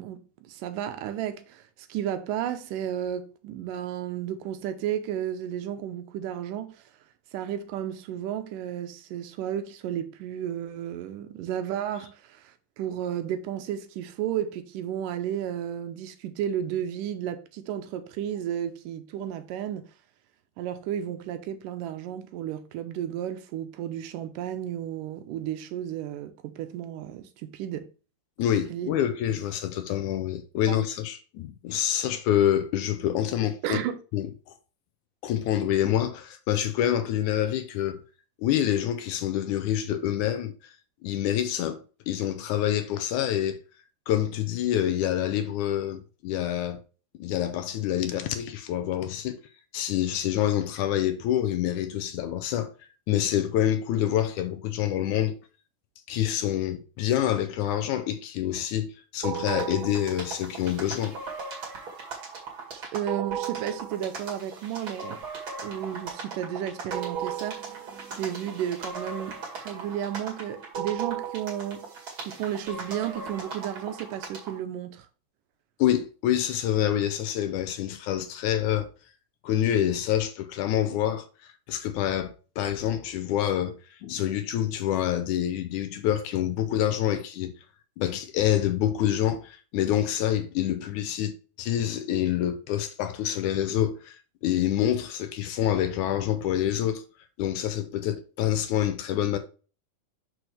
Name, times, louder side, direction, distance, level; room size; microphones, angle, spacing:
voice 1, 0.0-6.8 7.3-19.9 20.6-27.9 28.7-29.0 30.7-30.8 33.6-34.0 62.7-65.2 65.6-67.8 68.1-71.9 72.3-75.1, right 10 dB, 85° right, 2.3 m, -33 dB
voice 2, 28.4-33.8 34.1-34.3 35.2-38.0 38.4-40.5 41.0-43.6 44.1-46.8 47.2-49.4 49.7-52.7 53.1-55.4 56.1-61.2 75.8-78.9 79.4-83.8 84.0-87.5 88.0-94.1 94.4-97.0 97.4-99.4, left 11 dB, 75° left, 2.1 m, -27 dB
sound 1, 59.2-74.6, right 6 dB, 40° right, 2.5 m, -37 dB
6.2 x 6.2 x 3.3 m
omnidirectional pair, 3.8 m